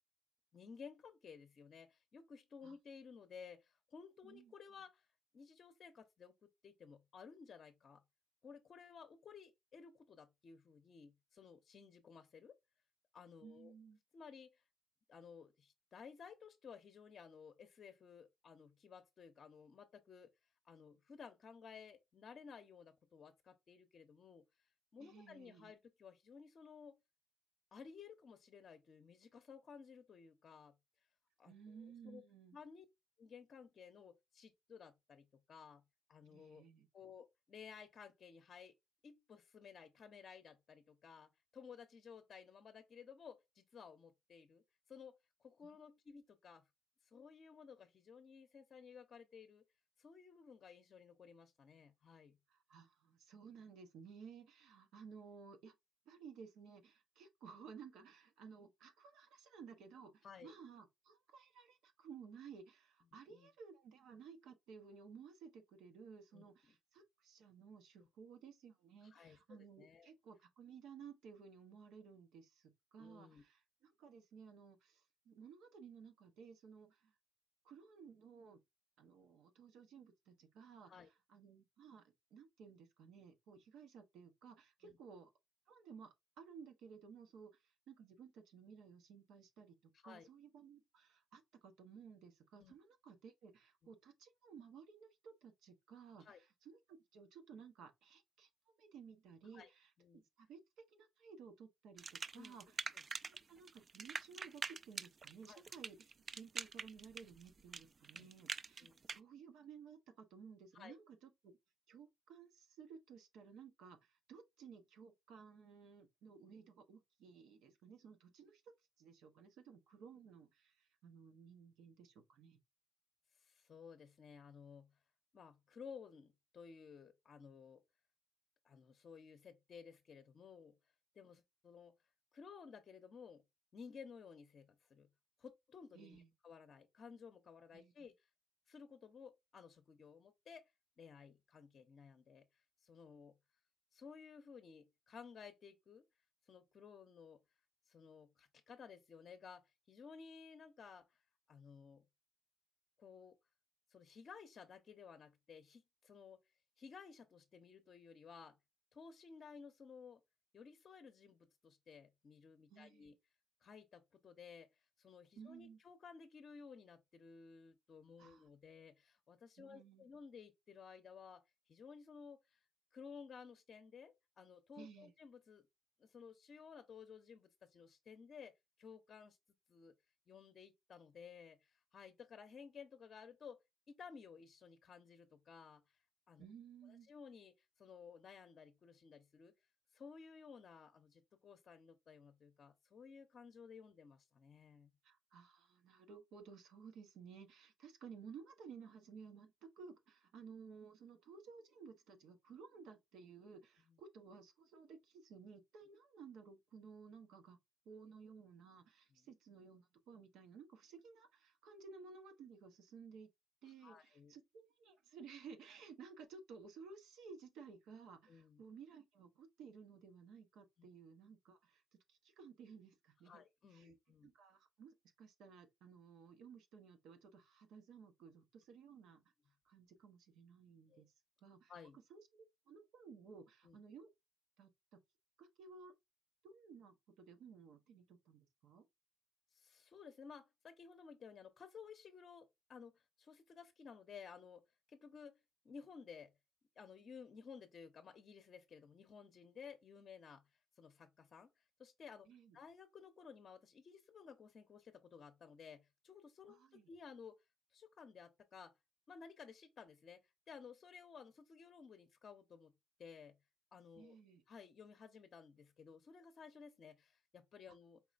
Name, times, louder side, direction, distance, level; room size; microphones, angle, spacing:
voice 1, 0.5-5.1 5.3-8.0 8.4-12.5 13.1-13.7 14.1-14.6 15.1-20.3 20.6-27.0 27.7-30.8 31.4-32.2 32.5-32.9 33.2-35.8 36.1-36.6 36.9-38.7 39.0-44.6 44.9-46.6 47.0-49.6 50.0-52.4 60.2-60.5 63.3-63.5 66.3-66.4 68.0-68.1 69.0-69.4 69.8-70.1 73.0-73.4 80.8-81.1 84.8-85.0 89.9-90.3 92.6-92.7 93.8-93.9 96.2-96.4 99.5-99.7 100.0-100.2 102.3-102.6 102.9-103.0 105.5-105.6 108.1-108.3 108.8-109.0 110.7-111.0 123.3-125.0 125.3-127.8 128.6-130.8 131.1-131.9 132.3-133.4 133.7-135.1 135.4-138.3 138.7-140.7 141.0-143.4 143.9-146.0 146.5-147.4 147.9-151.2 151.5-152.0 153.0-153.4 153.9-156.4 156.8-158.6 158.9-160.2 160.5-163.2 163.6-172.6 172.9-175.7 176.0-179.4 179.7-179.9 180.3-186.4 186.9-189.5 189.9-194.9 213.7-214.3 218.3-218.6 220.8-220.9 223.2-224.3 230.9-231.0 231.7-232.0 233.6-233.8 239.5-246.4 246.8-252.3 252.5-257.4 257.7-258.7 259.1-262.7 263.0-263.4 263.7-264.2 264.5-268.0, left 6 dB, 50° left, 0.6 m, -56 dB
voice 2, 13.4-14.0 25.0-25.7 31.5-32.6 36.3-36.9 45.6-45.8 52.5-55.8 56.1-77.1 77.6-78.6 79.0-85.3 85.7-100.6 100.9-102.9 103.2-111.6 111.9-122.6 135.9-136.3 137.7-138.1 162.7-163.1 165.4-165.8 168.2-168.4 169.6-170.1 174.8-175.1 186.4-187.1 195.0-207.6 207.8-213.3 213.6-223.4 223.7-224.0 224.2-229.2 229.6-231.1 231.4-231.7 232.1-234.1 234.6-235.0 235.4-235.9 236.4-238.9 252.3-252.6 256.5-256.9 264.0-264.4, right 6 dB, 85° right, 0.8 m, -57 dB
sound 1, 102.0-103.4 103.7-109.2, right 5 dB, 40° right, 0.3 m, -44 dB
4.6 x 3.1 x 2.4 m
cardioid pair, 90°, 0 cm